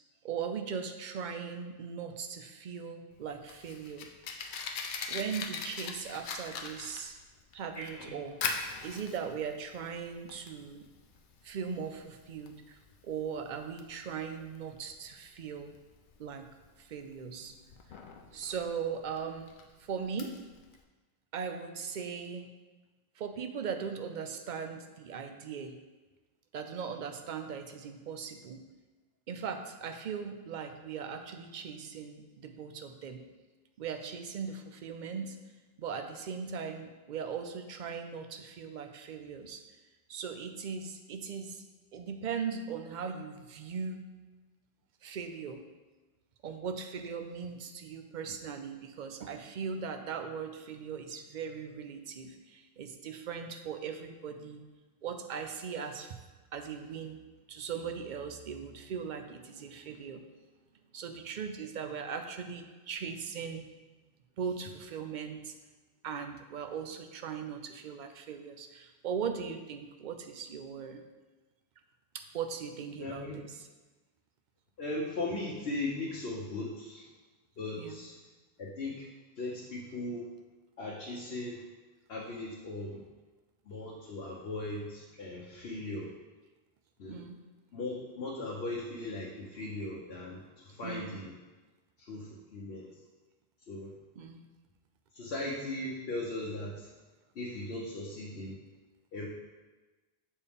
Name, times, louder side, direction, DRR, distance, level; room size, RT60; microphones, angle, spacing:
voice 1, 0.2-4.1 5.1-7.2 7.5-8.4 8.8-10.9 11.4-15.7 16.2-16.5 16.8-17.6 18.3-19.5 19.8-20.4 21.3-22.5 23.2-25.8 26.5-28.6 29.3-33.2 33.8-35.4 35.8-39.6 40.1-41.6 41.9-44.1 45.0-45.6 46.4-54.6 55.0-56.2 56.5-57.2 57.5-60.3 60.9-63.7 64.4-65.5 66.0-71.0 72.1-73.5 77.8-78.0 87.1-87.4 90.8-91.2 94.2-94.4, right 6 dB, 55° right, 6 dB, 0.6 m, -39 dB
Fire, 3.1-20.8, left 5 dB, 60° left, 0.7 m, -42 dB
voice 2, 7.7-8.2 73.0-73.4 74.8-77.1 77.6-78.1 78.6-79.1 79.3-80.3 80.8-81.6 82.1-83.0 83.6-86.1 87.0-87.2 87.7-91.3 92.0-92.9 93.7-93.9 95.1-96.9 97.3-98.6 99.1-99.3, left 2 dB, 75° left, -5 dB, 1.1 m, -38 dB
7.0 x 4.3 x 3.5 m, 1.2 s
omnidirectional pair, 1.1 m